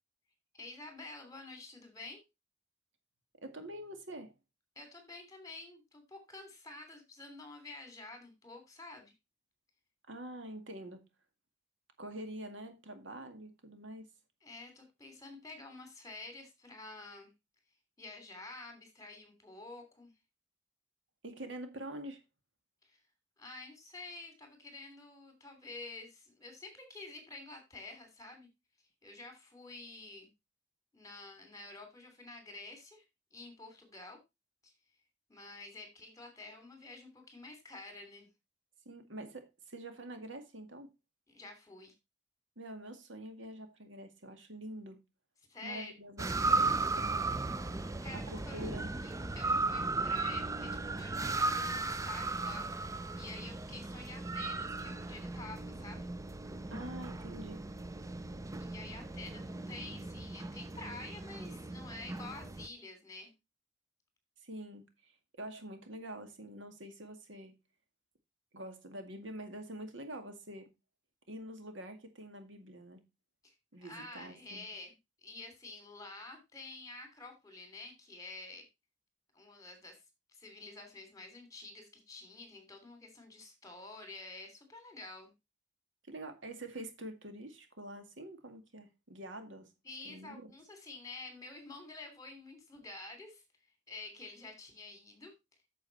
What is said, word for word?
Ei, Isabela, boa noite, tudo bem? Eu tô bem, você? Eu tô bem também. Tô um pouco cansada, tô precisando dar uma viajada um pouco, sabe? Ah, entendo. Correria, né? Trabalho e tudo mais. É, tô pensando em pegar umas férias pra viajar, abstrair um pouco. E querendo pra onde? Ai, não sei, eu tava querendo, talvez. Eu sempre quis ir pra Inglaterra, sabe? Eu já fui na, na Europa, eu já fui na Grécia e em Portugal, mas é que Inglaterra é uma viagem um pouquinho mais cara, né? Sim, mas você já foi na Grécia, então? Já fui. Meu, meu sonho é viajar pra Grécia. Eu acho lindo. Sério? Maravilhoso. Cara, sabe por onde eu fui? Eu não fui pra. É, tipo, eu não fiquei alguns estágios lá. E aí eu fiquei só em Atenas, que é onde ele tava, sabe? Ah, entendi. E aí Atenas não tem, assim, é- tem praia, mas não é igual às ilhas, né? Sim, eu acho muito legal, assim. Não sei se você gosta da Bíblia, mas deve ser muito legal você ir nos lugares que tem na Bíblia, né? Visitar, Ah, assim. é. E assim, lá tem a Acrópole, né? Que é uma das das civilizações mais antigas que tinha, tem toda uma questão de história, é super legal. Que legal. Aí você fez tour turístico lá, assim? Como que é? Guiados? Tem Fiz alguns guias? assim, né? Meu irmão me levou em muitos lugares é, que ele já tinha ido.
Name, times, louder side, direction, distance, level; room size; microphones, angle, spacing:
voice 1, 0.5-2.2 4.7-9.1 14.4-17.3 18.0-20.1 22.8-23.0 23.4-28.5 29.0-30.3 30.9-33.0 33.3-34.2 34.6-34.7 35.3-38.3 41.3-41.9 45.5-45.9 47.7-56.1 58.6-63.3 73.4-78.6 79.3-80.0 80.3-85.3 89.8-93.4 93.9-95.3, left 2 dB, 20° left, 3.0 m, -49 dB
voice 2, 3.4-4.3 10.1-11.0 12.0-14.1 21.2-22.2 38.9-40.9 42.6-45.0 45.6-47.3 48.1-48.9 56.7-57.6 64.4-67.5 68.5-70.7 71.3-73.0 73.7-74.7 86.1-89.7 90.0-90.5, right 1 dB, 90° right, 2.1 m, -46 dB
sound 1, 46.2-62.7, right 3 dB, 15° right, 0.5 m, -36 dB
8.7 x 6.9 x 4.1 m
head